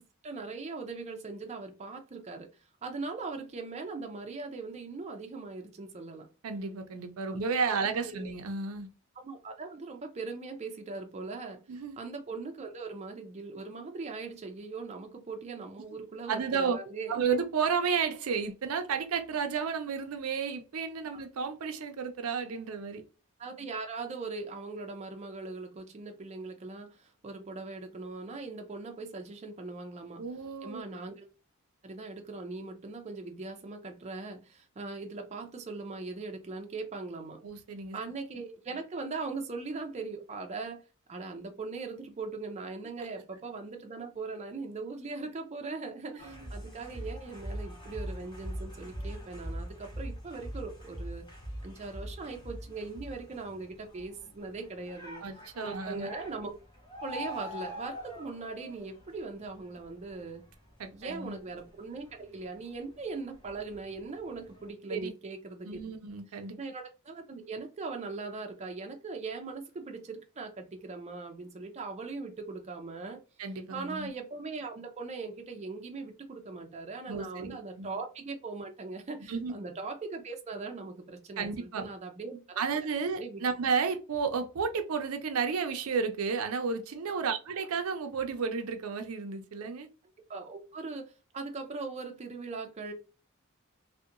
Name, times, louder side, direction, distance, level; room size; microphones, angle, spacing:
voice 1, 0.2-2.5 2.8-6.3 7.3-7.4 7.7-7.8 8.0-8.2 9.2-11.6 12.0-17.2 21.1-21.2 23.4-30.2 30.6-31.3 31.8-37.4 37.9-40.8 41.1-51.2 51.6-55.2 55.6-56.5 57.0-60.4 60.9-65.8 66.6-73.2 73.7-82.6 83.2-83.4 87.1-87.2 90.3-92.9, right 3 dB, 30° right, 0.4 m, -40 dB
voice 2, 6.4-8.9 11.7-12.0 16.3-16.8 17.1-23.0 30.2-30.8 37.4-38.0 46.1-46.5 55.2-56.1 60.8-61.3 64.9-65.1 65.6-66.6 73.4-74.1 77.1-77.9 79.3-79.5 81.4-81.9 82.6-89.9, right 5 dB, 85° right, 0.5 m, -32 dB
sound 1, 46.2-63.0 63.3-64.7, equal, 20° left, 0.9 m, -43 dB
2.7 x 2.1 x 2.3 m
head